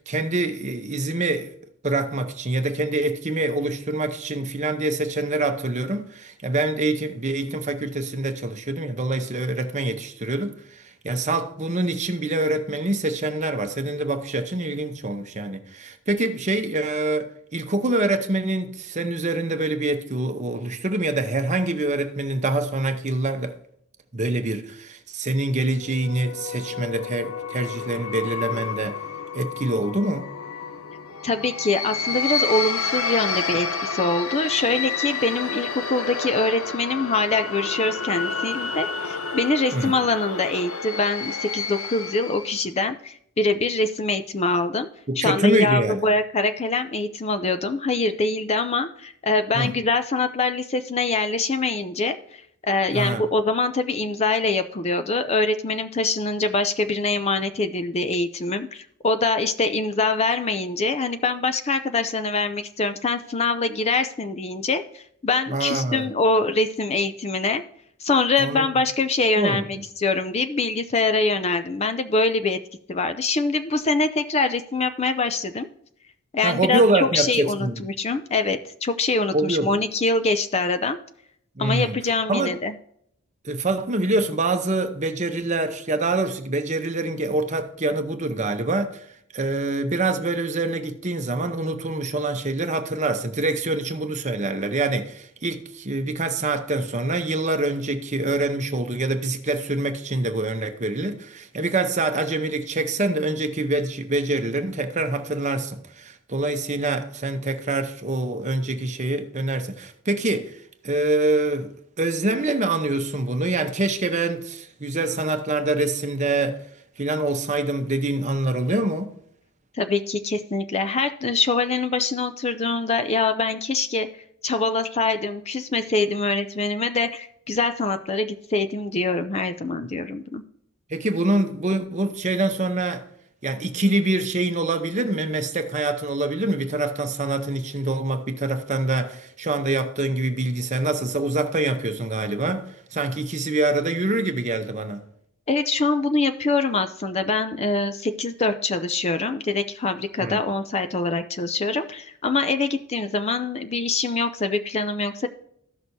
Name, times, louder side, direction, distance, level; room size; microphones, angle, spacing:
voice 1, 0.0-1.5 1.8-23.5 24.1-29.0 29.3-30.3 39.7-39.9 45.1-46.1 49.5-49.7 52.9-53.3 65.5-66.1 68.4-68.7 69.4-69.8 76.4-77.7 79.3-79.7 81.6-81.9 82.3-82.5 83.4-89.0 89.3-111.7 112.0-116.6 117.0-119.1 130.9-133.0 133.4-145.0 150.2-150.4, right 2 dB, 35° right, 0.8 m, -25 dB
sound 1, 25.8-42.6, left 5 dB, 75° left, 0.7 m, -30 dB
voice 2, 31.2-44.9 45.2-52.4 52.7-67.6 68.0-72.6 72.9-75.7 76.3-81.0 81.6-82.7 119.8-124.1 124.4-130.4 145.5-155.3, left 3 dB, 30° left, 0.4 m, -24 dB
14.5 x 6.2 x 2.7 m
head